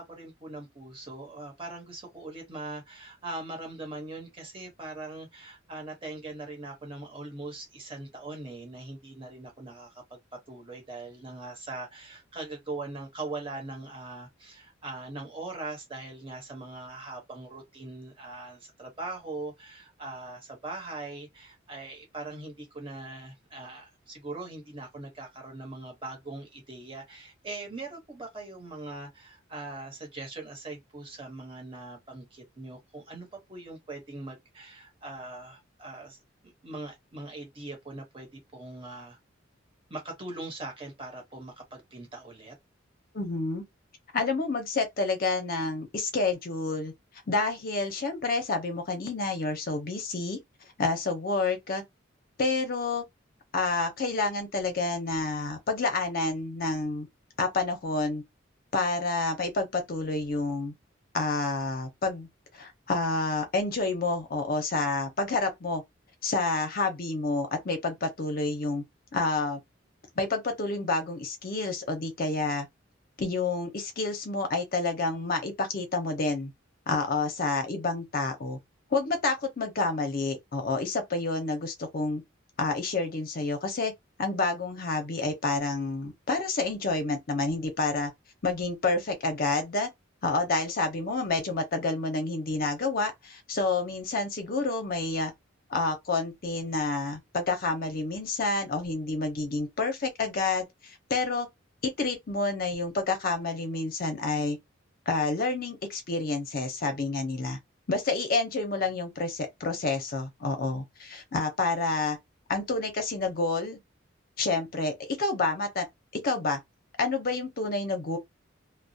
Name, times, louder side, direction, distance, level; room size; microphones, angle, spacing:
voice 1, 0.0-36.2 36.4-39.2 39.9-42.5, right 2 dB, 25° right, 0.9 m, -41 dB
voice 2, 43.1-43.6 44.1-46.9 47.3-50.4 50.8-51.8 52.4-53.0 53.5-57.1 57.4-58.2 58.7-60.7 61.1-62.3 62.5-65.8 66.2-68.8 69.1-69.6 70.2-72.7 73.2-76.5 76.9-78.6 78.9-82.2 82.6-83.9 84.2-88.1 88.4-89.9 90.2-95.3 95.7-101.5 101.8-104.6 105.1-107.6 107.9-112.2 112.5-113.8 114.4-115.9 116.2-116.6 117.0-118.2, left 3 dB, 45° left, 0.6 m, -29 dB
2.3 x 2.0 x 2.6 m
head